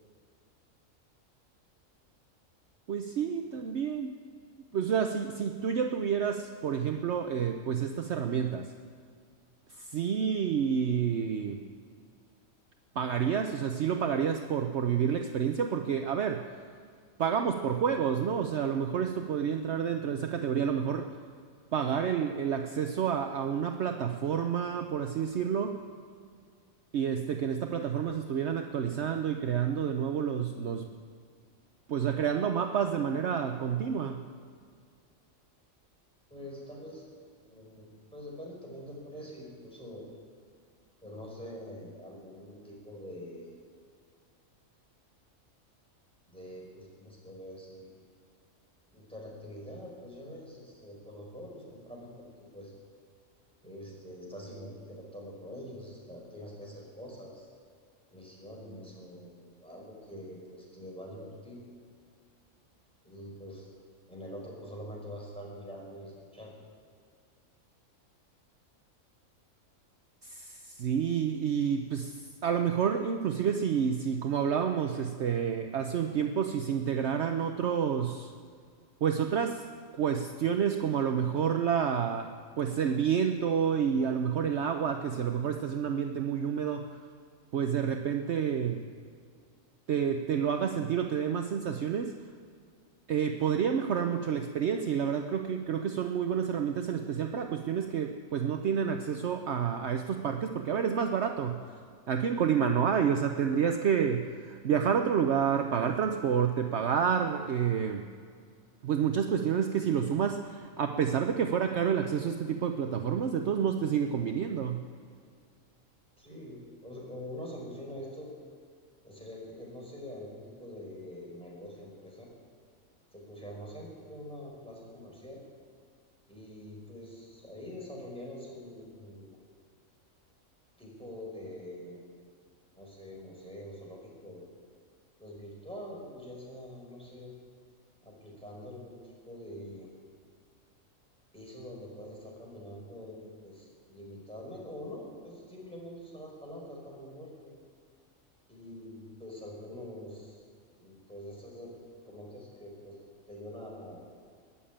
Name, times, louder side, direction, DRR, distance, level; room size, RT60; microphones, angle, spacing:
voice 1, 2.9-4.2 4.7-8.7 9.7-11.6 13.0-16.5 17.2-21.1 21.7-25.8 26.9-30.9 31.9-34.2 70.2-78.3 79.0-79.6 79.9-87.0 87.5-88.8 89.9-92.2 93.1-101.6 102.1-108.1 108.8-114.9, right 7 dB, 60° right, 5 dB, 1.0 m, -29 dB
voice 2, 36.3-37.0 37.4-40.1 41.0-43.5 46.3-47.9 48.9-52.2 52.5-52.7 53.6-57.5 58.1-61.6 63.0-63.7 64.1-66.7 116.2-118.3 119.0-122.3 123.1-125.4 126.3-129.4 130.8-132.0 132.8-134.4 135.2-137.3 138.0-139.9 141.3-147.5 148.5-150.4 150.8-151.8 152.0-153.0 153.3-154.0, equal, 5° left, -4 dB, 4.8 m, -45 dB
21.0 x 7.3 x 8.6 m, 2.1 s
omnidirectional pair, 1.4 m